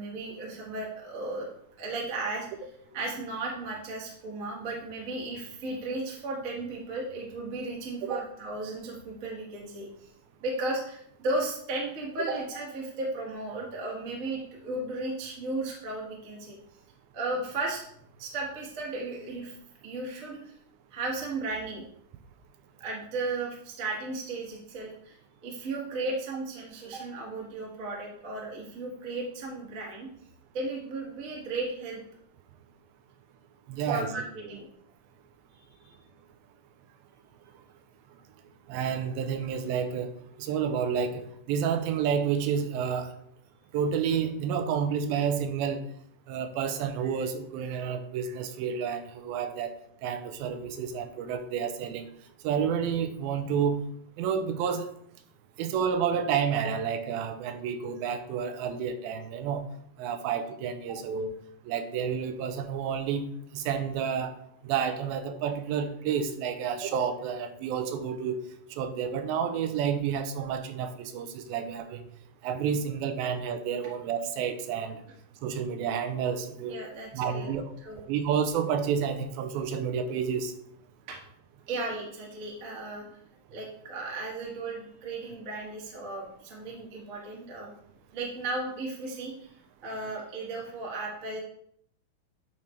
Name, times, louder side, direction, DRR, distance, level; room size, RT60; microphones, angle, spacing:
voice 1, 0.0-1.5 1.8-2.5 2.9-10.1 10.4-16.6 17.1-17.9 18.2-19.5 19.8-20.5 20.9-21.8 22.8-25.2 25.4-30.1 30.5-32.0 33.9-34.7 76.6-77.5 77.8-78.0 81.1-81.2 81.7-83.0 83.5-87.7 88.1-89.5 89.8-91.4, right 2 dB, 45° right, -3 dB, 1.0 m, -35 dB
voice 2, 33.7-34.1 38.7-40.1 40.4-43.1 43.7-45.9 46.3-49.8 50.0-52.1 52.4-53.8 54.2-54.9 55.6-59.7 60.0-61.3 61.7-63.3 63.5-64.3 64.6-68.4 68.7-72.0 72.4-75.0 75.4-76.8 77.1-77.6 78.1-80.5, right 7 dB, 85° right, 8 dB, 2.5 m, -30 dB
9.3 x 3.3 x 4.4 m, 0.68 s
omnidirectional pair, 4.2 m